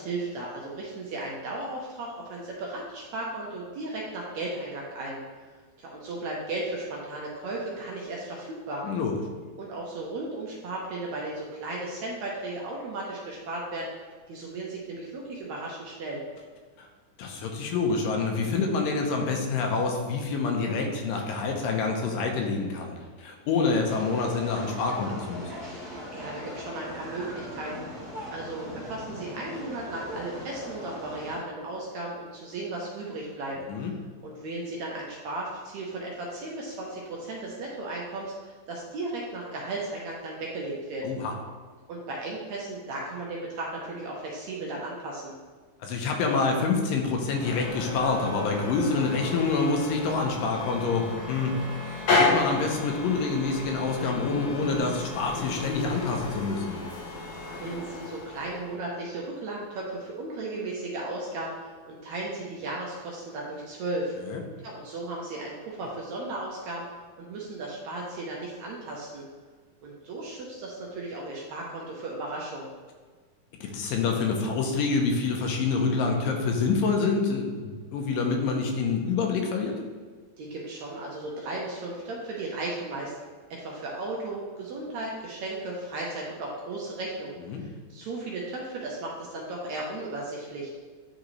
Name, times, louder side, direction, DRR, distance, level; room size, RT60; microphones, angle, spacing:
voice 1, 0.0-5.2 5.8-8.8 9.6-13.9 14.3-16.2 26.1-33.9 34.2-41.0 41.9-45.3 57.6-64.2 64.6-66.9 67.2-69.3 69.8-72.7 80.4-83.1 83.5-90.7, right 2 dB, 70° right, -3 dB, 1.8 m, -35 dB
voice 2, 8.8-9.2 16.8-16.9 17.2-25.5 33.7-33.9 41.0-41.3 45.8-56.8 64.2-64.4 73.6-79.7 87.5-87.6, left 4 dB, 85° left, 2 dB, 2.5 m, -27 dB
sound 1, 23.9-31.4, equal, 35° right, 1.2 m, -40 dB
sound 2, 47.4-58.8, left 3 dB, 60° left, 1.8 m, -32 dB
9.8 x 3.8 x 3.1 m, 1.5 s
omnidirectional pair, 3.9 m